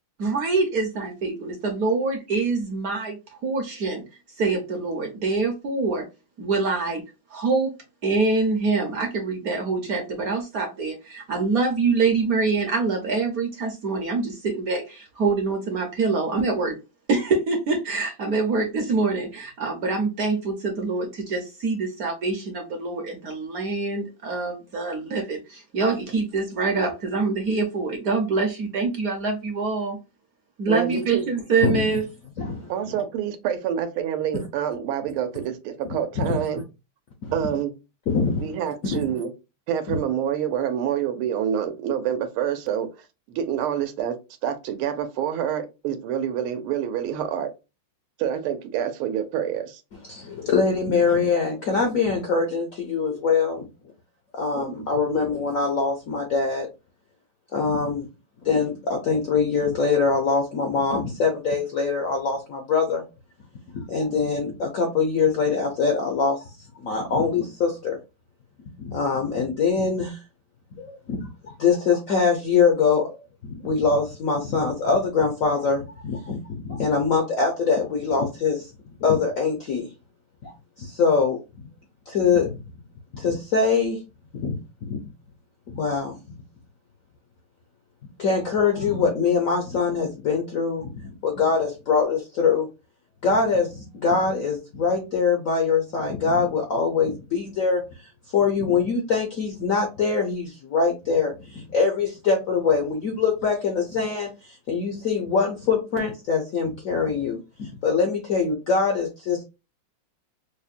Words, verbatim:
Great is thy faithfulness. The Lord is my portion, saith the Lord. Therefore will I hope in him. I can read that whole chapter, but I'll stop there. I love you, Lady Marianne. I love every testimony. I'm just sitting back holding on to my pillow. I'm at work. I'm at work this morning, uh, but I'm thankful to the Lord to just see the salvation of the Lord in the land of the living. Y'all can keep this right up because I'm here for it. God bless you. Thank you. I love you all. Love, love you, Bishop Simmons. Also, please pray for my family um, while we go through this difficult time. Um, we have to have her memorial, where her memorial will be on no- November first. So getting all this stuff, stuff together for her is really, really, really, really hard. So I thank you guys for your prayers. Lady Marianne, can I be encouraging to you as well? Um, I remember when I lost my dad. Um, then I think three years later, I lost my mom. Seven days later, I lost my brother. And then a couple of years later after that, I lost my only sister. Um, and then this this past year ago, we lost my son's other grandfather. And a month after that, we lost his other auntie. So to to say, wow, to encourage you what me and my son has been through, what God has brought us through. God has God is right there by your side. God will always be there for you. When you think he's not there, he's right there every step of the way. When you look back in the sand and you see one footprint, that's him carrying you. But let me tell you, God is just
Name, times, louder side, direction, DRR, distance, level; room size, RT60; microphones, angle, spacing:
voice 1, 0.2-4.0 4.4-6.1 6.4-7.0 7.3-7.7 8.0-16.8 17.1-30.0 30.6-32.0, right 4 dB, 60° right, 3 dB, 0.9 m, -25 dB
voice 2, 30.7-31.3 32.7-36.6 37.3-37.7 38.4-39.3 39.7-42.9 43.3-47.5 48.2-49.8 54.6-54.7, right 9 dB, 80° right, 7 dB, 1.5 m, -27 dB
voice 3, 32.4-32.7 36.2-36.4 37.2-37.3 38.1-38.5 38.9-39.1 39.9-40.0 50.1-53.7 54.3-56.7 57.5-58.1 58.4-63.0 63.7-66.5 66.8-68.0 68.8-70.2 70.8-73.2 73.4-78.7 79.0-79.9 80.4-80.5 80.8-81.4 82.1-82.6 83.1-84.0 84.3-84.6 84.9-85.0 85.7-86.2 88.2-92.7 93.2-98.1 98.3-109.4, left 5 dB, 70° left, 3 dB, 0.7 m, -23 dB
5.4 x 2.1 x 2.4 m, 0.27 s
omnidirectional pair, 2.3 m